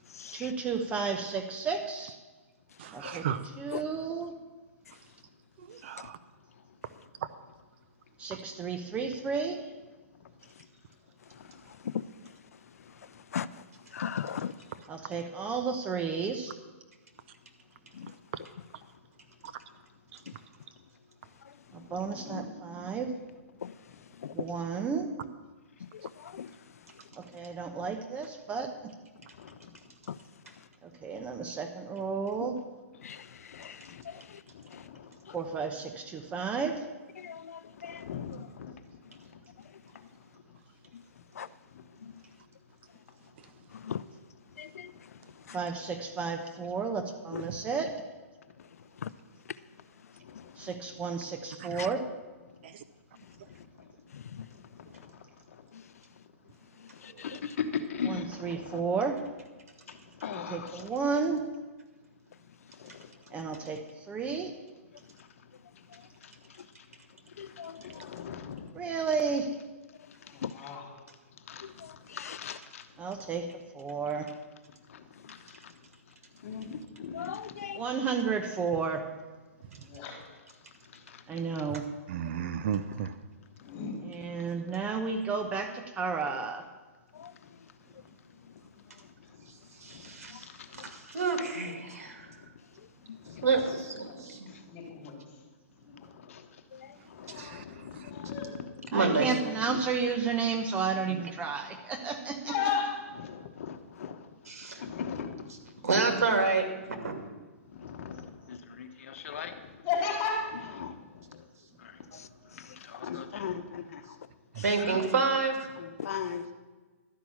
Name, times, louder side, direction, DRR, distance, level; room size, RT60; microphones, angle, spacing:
voice 1, 0.3-2.1 2.9-4.3 8.2-9.6 14.9-16.5 21.7-23.1 24.3-25.2 27.2-28.9 30.8-32.6 35.3-36.8 45.5-47.9 50.6-52.0 58.0-59.2 60.3-61.4 63.3-64.5 68.7-69.5 73.0-74.3 77.7-79.0 81.3-81.9 84.0-86.6 98.9-102.7, right 5 dB, 15° right, 5 dB, 0.8 m, -32 dB
voice 2, 2.8-3.4 5.6-6.2 47.5-47.6 51.6-51.9 52.6-52.7 82.1-83.1 97.4-97.6 114.6-114.7, right 9 dB, 50° right, 11 dB, 0.7 m, -35 dB
voice 3, 13.9-14.5 23.6-23.7 24.2-24.3 26.3-26.5 33.0-33.2 33.6-33.7 37.2-38.0 41.4-41.5 43.9-44.0 44.6-44.9 49.0-49.1 67.4-67.7 70.4-70.5 77.1-77.8, left 8 dB, 80° left, 16 dB, 0.4 m, -36 dB
voice 4, 34.5-35.1 37.8-38.8 41.7-41.8 50.2-50.6 55.0-55.1 57.2-58.8 59.9-60.9 62.8-62.9 63.4-63.6 66.2-66.3 67.4-67.5 67.8-68.7 70.6-70.8 71.5-71.7 72.2-72.8 74.9-75.7 76.4-77.5 81.1-81.2 81.6-81.8 82.9-83.0 84.5-84.8 89.9-90.0 90.6-90.8 91.4-91.5 93.2-93.8 94.5-94.6 96.2-96.5 97.1-98.9 99.7-100.0 103.1-104.3 104.7-105.5 106.3-106.5 107.8-109.7 110.5-110.9 111.3-111.4 111.8-112.0 112.8-114.2 114.8-115.0 115.7-116.5, left 7 dB, 65° left, 8 dB, 1.1 m, -40 dB
voice 5, 70.3-70.9 79.8-80.2 83.6-83.9 94.1-94.2 94.7-95.2 95.9-96.0 98.2-98.5 101.0-101.2 102.4-102.9 105.1-105.2 109.8-110.6, left 6 dB, 30° left, -1 dB, 4.0 m, -33 dB
voice 6, 89.8-90.5 90.8-92.3 93.4-94.5 97.4-97.5 98.9-99.3 104.5-104.8 105.8-106.7 107.0-107.1 112.1-112.2 114.6-115.7, right 4 dB, 80° right, 3 dB, 2.4 m, -28 dB
12.0 x 6.0 x 8.6 m, 1.3 s
hypercardioid pair, 140°, 8 cm